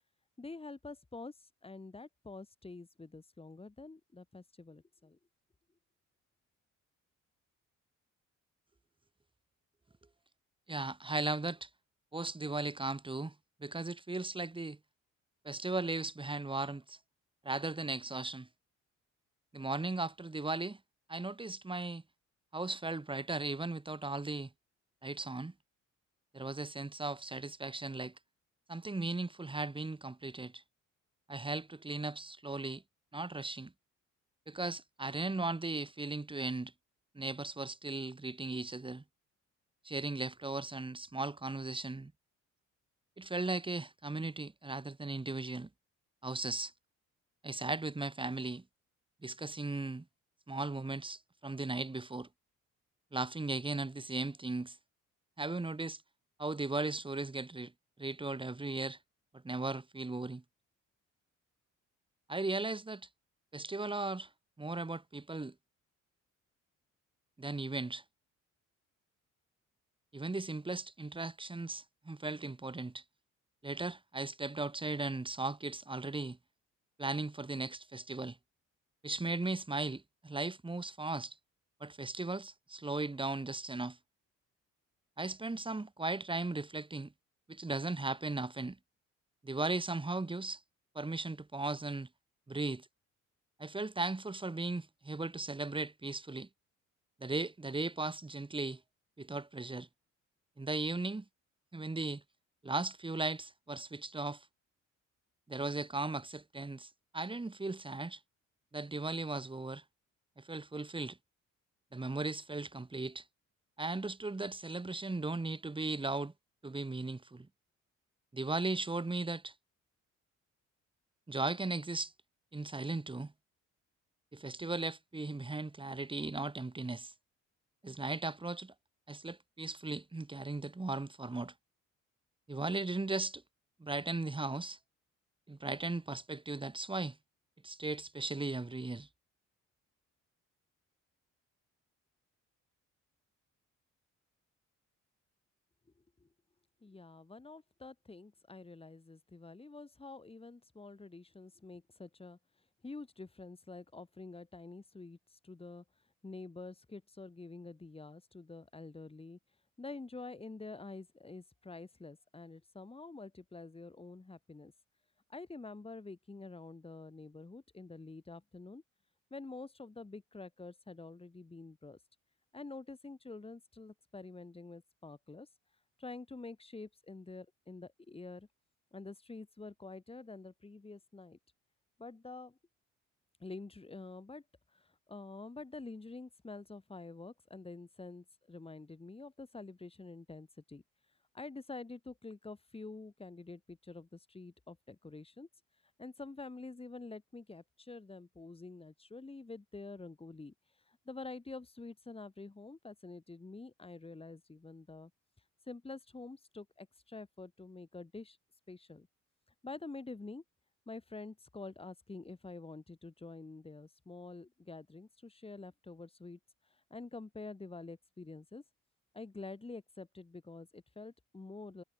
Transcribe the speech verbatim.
They help us pause, and that pause stays with us longer than the festival itself. Yeah, I love that post Diwali calm too because it feels like the festival leaves behind warmth rather than exhaustion. The morning after Diwali, I noticed my house felt brighter even without all the lights on. There was a sense of satisfaction like something meaningful had been completed. I helped to clean up slowly, not rushing, because I didn't want the feeling to end. Neighbors were still greeting each other, sharing leftovers and small conversation. It felt like a community rather than individual houses. I sat with my family, discussing small moments from the night before, laughing again at the same things. Have you noticed how Diwali stories get re- retold every year but never feel boring? I realized that festivals are more about people than events. Even the simplest interactions felt important. Later, I stepped outside and saw kids already planning for the next festival, which made me smile. Life moves fast, but festivals slow it down just enough. I spent some quiet time reflecting, which doesn't happen often. Diwali somehow gives permission to pause and breathe. I felt thankful for being able to celebrate peacefully. The day, the day passed gently without pressure. In the evening, when the last few lights were switched off, there was a calm acceptance. I didn't feel sad that Diwali was over. I felt fulfilled. The memories felt complete. I understood that celebration don't need to be loud to be meaningful. Diwali showed me that joy can exist in silence too. The festival left be- behind clarity, not emptiness. As night approached, I slept peacefully, carrying that warmth forward. Diwali didn't just brighten the house, it brightened perspective. That's why it stayed specially every year. Yeah, one of the things I realized this Diwali was how even small traditions make such a huge difference, like offering a tiny sweets to the neighbors, kids, or giving a diyas to the elderly. The joy in their eyes is priceless and it somehow multiplies your own happiness. I remember waking around the neighborhood in the late afternoon when most of the big crackers had already been burst and noticing children still experimenting with sparklers trying to make shapes in their in the air, and the streets were quieter than the previous night, but the linger, uh, but uh, but the lingering smells of fireworks and the incense reminded me of the celebration intensity. I decided to click a few candidate picture of the street of decorations, and some families even let me capture them posing naturally with their rangoli. The variety of sweets in every home fascinated me. I realized even the simplest homes took extra effort to make a dish special. By the mid evening, my friends called asking if I wanted to join their small gatherings to share leftover sweets and compare Diwali experiences. I gladly accepted because it felt more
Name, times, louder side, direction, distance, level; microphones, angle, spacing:
voice 1, 0.4-5.2 146.2-146.3 146.8-152.4 152.8-155.8 156.2-159.4 159.8-164.7 165.3-168.8 169.3-172.0 172.5-175.5 176.0-178.5 178.9-181.4 182.0-182.6 183.4-184.4 184.7-190.8 191.3-195.5 196.0-200.5 200.9-205.1 205.7-208.4 208.7-209.1 209.6-210.4 210.9-216.4 216.7-218.6 219.1-221.8, left 3 dB, 20° left, 2.9 m, -48 dB
voice 2, 10.7-11.7 12.1-13.4 13.6-14.8 15.4-17.0 17.4-18.5 19.5-20.8 21.1-22.0 22.5-24.5 25.0-25.5 26.3-28.1 28.7-30.6 31.3-32.8 33.1-33.7 34.5-36.7 37.1-39.0 39.8-42.1 43.2-45.7 46.2-46.7 47.4-48.6 49.2-50.1 50.5-52.3 53.1-54.8 55.4-56.0 56.4-57.7 58.0-59.0 59.4-60.4 62.3-63.1 63.5-64.3 64.6-65.5 67.4-68.0 70.1-73.0 73.6-76.4 77.0-78.4 79.0-81.4 81.8-84.0 85.2-87.1 87.5-88.8 89.4-90.6 91.0-92.1 92.5-92.9 93.6-96.5 97.2-98.8 99.2-99.9 100.6-101.3 101.7-102.2 102.6-104.5 105.5-108.2 108.7-109.8 110.4-111.2 111.9-113.2 113.8-116.3 116.6-117.5 118.3-119.5 121.3-122.1 122.5-123.3 124.3-127.1 127.8-128.7 129.1-131.5 132.5-133.4 133.8-134.8 135.5-137.2 137.6-139.1, right 2 dB, 15° right, 2.0 m, -37 dB
cardioid pair, 90°, 30 cm